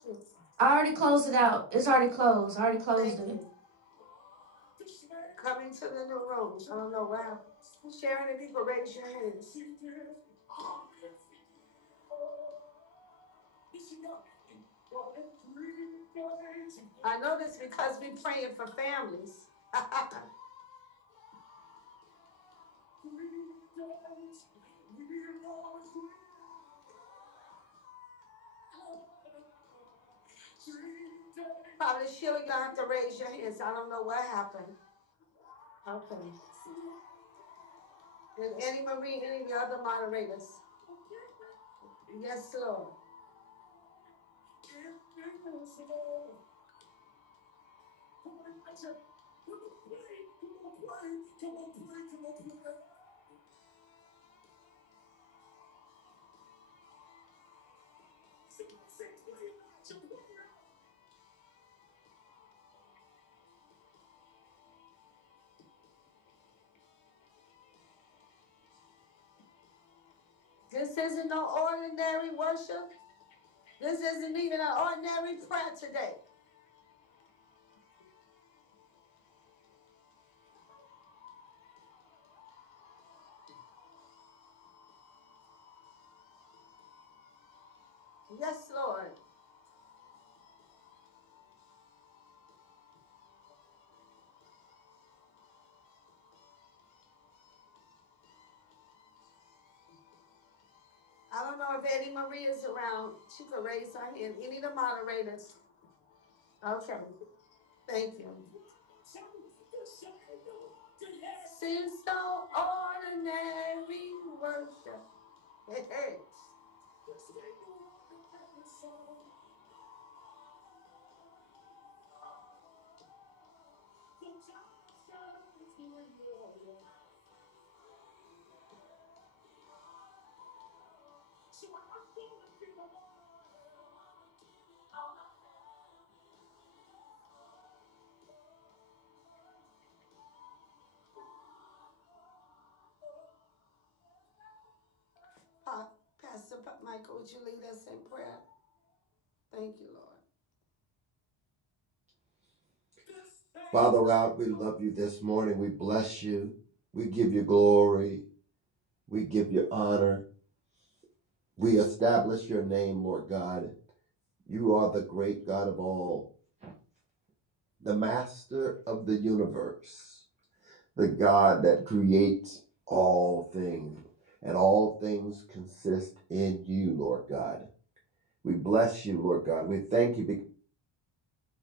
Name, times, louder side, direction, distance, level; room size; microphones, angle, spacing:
voice 1, 0.0-0.4 1.9-2.0 3.0-3.4 3.9-10.2 10.5-11.2 11.9-14.6 14.9-20.9 21.1-34.9 35.4-36.3 36.6-47.0 47.6-60.6 62.2-63.8 64.3-64.9 67.6-67.9 68.2-68.3 68.7-68.9 70.7-73.2 73.6-76.4 78.0-78.2 80.5-97.0 97.6-98.0 98.3-98.9 99.2-100.2 101.2-105.5 106.6-107.1 107.9-109.4 109.7-134.3 134.7-136.0 136.4-137.9 138.3-139.0 139.2-139.6 140.2-140.6 141.1-142.7 143.0-143.3 144.0-144.1 144.4-144.7 145.2-145.3 145.6-145.9 146.2-148.4 149.5-150.2 153.1-153.3 153.5-153.8 154.5-154.7, left 4 dB, 65° left, 1.1 m, -41 dB
voice 2, 0.6-3.4, right 2 dB, 60° right, 1.3 m, -26 dB
voice 3, 153.7-156.5 156.9-158.2 159.1-160.2 161.6-163.7 164.5-166.2 166.6-166.7 167.8-170.2 170.7-172.6 172.9-174.0 174.4-177.6 178.4-180.4, right 4 dB, 15° right, 0.3 m, -28 dB
4.5 x 2.3 x 3.4 m
cardioid pair, 180°, 48 cm